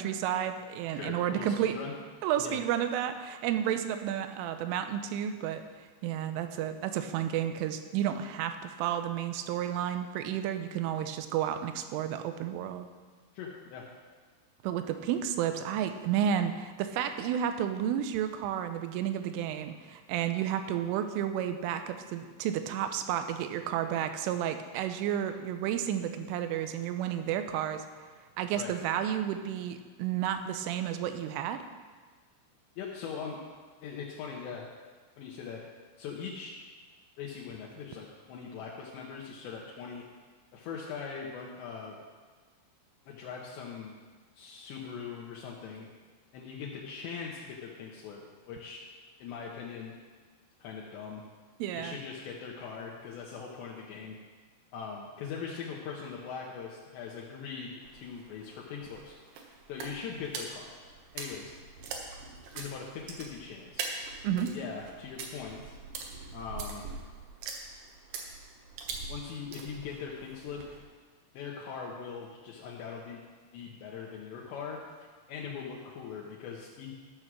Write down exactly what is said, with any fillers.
countryside in, in order to complete a little speed run of that and race it up the uh, the mountain too. But yeah, that's a that's a fun game because you don't have to follow the main storyline for either. You can always just go out and explore the open world. True. Yeah. But with the pink slips, I man, the fact that you have to lose your car in the beginning of the game and you have to work your way back up to, to the top spot to get your car back. So like as you're you're racing the competitors and you're winning their cars, I guess right. the value would be not the same as what you had. Yep. So um, it, it's funny. Yeah, when you say that. So each race you win, I think there's like twenty blacklist members. You start at twenty. The first guy uh, drives some Subaru or something, and you get the chance to get the pink slip, which, in my opinion, is kind of dumb. Yeah. You should just get their car, because that's the whole point of the game. Because um, every single person on the blacklist has agreed to race for pink slips. So you should get their car. Anyways, there's about a fifty fifty chance. Mm-hmm. Yeah, to your point. Um, once you, if you get their pink slip, their car will just undoubtedly be better than your car, and it will look cooler because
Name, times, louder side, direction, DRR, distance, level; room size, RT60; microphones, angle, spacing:
voice 1, 0.0-1.8 2.2-5.6 6.0-12.9 14.6-27.9 28.4-31.6 51.6-52.0 64.2-64.5, right 10 dB, 90° right, 8 dB, 3.3 m, -31 dB
voice 2, 0.9-1.9 2.4-2.6 13.3-13.9 28.5-28.8 32.8-33.4 33.8-34.7 35.2-35.6 36.0-36.5 37.2-40.0 40.5-42.0 43.1-43.9 44.4-45.9 46.3-48.8 49.2-50.0 50.6-51.2 51.7-54.2 54.7-59.1 59.7-60.7 61.1-61.5 62.5-63.8 64.4-65.8 66.3-66.9 69.1-70.8 71.3-73.2 73.5-74.8 75.3-76.9, left 6 dB, 75° left, -3 dB, 3.1 m, -41 dB
sound 1, 57.8-70.9, right 4 dB, 70° right, 2.8 m, -43 dB
14.0 x 6.5 x 6.1 m, 1.5 s
omnidirectional pair, 5.6 m